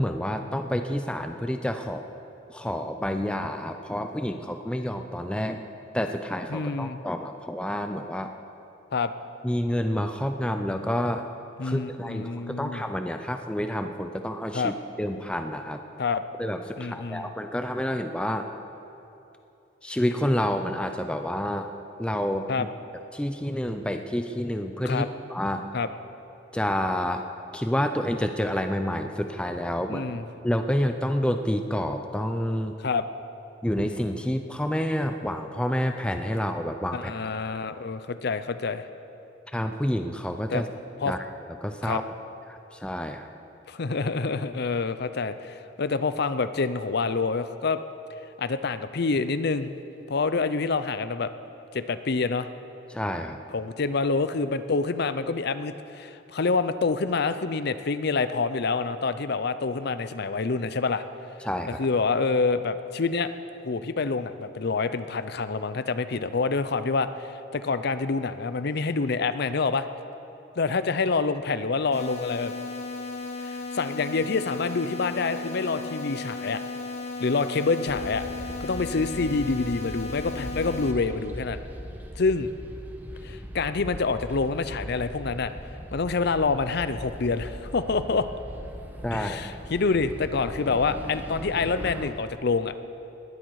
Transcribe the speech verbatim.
เหมือนว่าต้องไปที่ศาลเพื่อที่จะขอขอใบหย่าครับเพราะว่าผู้หญิงเขาก็ไม่ยอมตอนแรกแต่สุดท้ายเขาอืมก็ต้องตอบรับเพราะว่าเหมือนว่าครับมีเงินมาครอบงำแล้วก็อืคือยังไงคุณก็ต้องมทำอันเนี้ยถ้าคุณไม่ทำคุณก็ต้องเอาชีวิตเดิมพันนะครับครับก็เลยแบบสุดท้ายอืมอืมแล้วมันก็ทำให้เราเห็นว่า ชีวิตคนเรามันอาจจะแบบว่าเราครับจากที่ที่หนึ่งไปอีกที่ที่หนึ่งเพื่อที่ครับแบบว่าครับจะคิดว่าตัวเองจะเจออะไรใหม่ๆสุดท้ายแล้วเหมือนอืมเราก็ยังต้องโดนตีกรอบต้องครับอยู่ในสิ่งที่พ่อแม่หวังพ่อแม่แผนให้เราแบบวางอ่าแผนเออเข้าใจเข้าใจทางผู้หญิงเขาก็แต่จะเสียพอใจแล้วก็เศร้าครับ ครับใช่ครับ เออเข้าใจเออแต่พอฟังแบบเจนของวาโลก็อาจจะต่างกับพี่นิดนึงเพราะด้วยอายุที่เราห่างกันมาแบบเจ็ดแปดปีอะเนาะใช่ครับของเจนวาโลก็คือมันโตขึ้นมามันก็มีแอปมือเขาเรียกว่ามันโตขึ้นมาก็คือมี Netflix มีอะไรพร้อมอยู่แล้วอะเนาะตอนที่แบบว่าโตขึ้นมาในสมัยวัยรุ่นนะใช่ปะล่ะใช่ครับแต่คือแบบว่าเออแบบชีวิตเนี้ยโหพี่ไปโรงหนังแบบเป็นร้อยเป็นพันครั้งละมั้งถ้าจำไม่ผิดอะเพราะว่าด้วยความที่ว่าแต่ก่อนการจะดูหนังอะมันไม่มีให้ดูในแอปไงนึกออกปะแต่ถ้าจะให้รอลงแผ่นหรือว่ารอลงอะไร สั่งอย่างเดียวที่จะสามารถดูที่บ้านได้ก็คือไม่รอทีวีฉายอ่ะหรือรอเคเบิลฉายอ่ะก็ต้องไปซื้อซีดีดีวีดีมาดูไม่ก็ไม่ก็บลูเรย์มาดูแค่นั้นซึ่งการที่มันจะออกจากโรงแล้วมาฉายในอะไรพวกนั้นอ่ะมันต้องใช้เวลารอมันห้าถึงหกเดือน ใช่คิดดูดิแต่ก่อนคือแบบว่าตอนที่ไอรอนแมนหนึ่งออกจากโรงอ่ะ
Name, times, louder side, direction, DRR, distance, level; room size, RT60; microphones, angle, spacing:
voice 1, 0.0-2.1 2.5-5.6 5.9-8.3 9.4-11.2 11.6-15.8 16.4-18.5 19.8-21.7 22.0-22.7 23.1-25.7 26.5-27.2 27.5-30.0 30.4-32.8 33.6-37.1 39.5-40.7 41.1-41.2 41.6-42.0 42.5-43.3 52.9-53.4 61.4-61.8 89.0-89.4, equal, 5° left, 6 dB, 0.5 m, -28 dB
voice 2, 6.5-7.0 8.9-9.1 11.6-12.8 14.5-14.7 16.0-16.2 16.8-17.3 22.5-22.7 24.8-25.1 25.7-25.9 29.9-30.2 32.8-33.0 36.9-38.9 40.5-40.6 41.0-41.1 41.8-42.0 43.7-47.8 48.4-49.7 50.1-51.3 51.7-52.5 53.5-61.0 61.8-63.3 63.6-69.9 70.6-72.5 73.4-76.6 77.2-78.2 78.6-81.6 82.2-82.5 83.2-85.5 85.9-88.3 89.1-92.7, left 4 dB, 55° left, 12 dB, 0.6 m, -27 dB
sound 1, 71.9-80.9, left 3 dB, 35° left, 1.1 m, -35 dB
sound 2, 77.9-92.1, equal, 10° right, 1.0 m, -40 dB
19.5 x 12.0 x 4.8 m, 2.9 s
head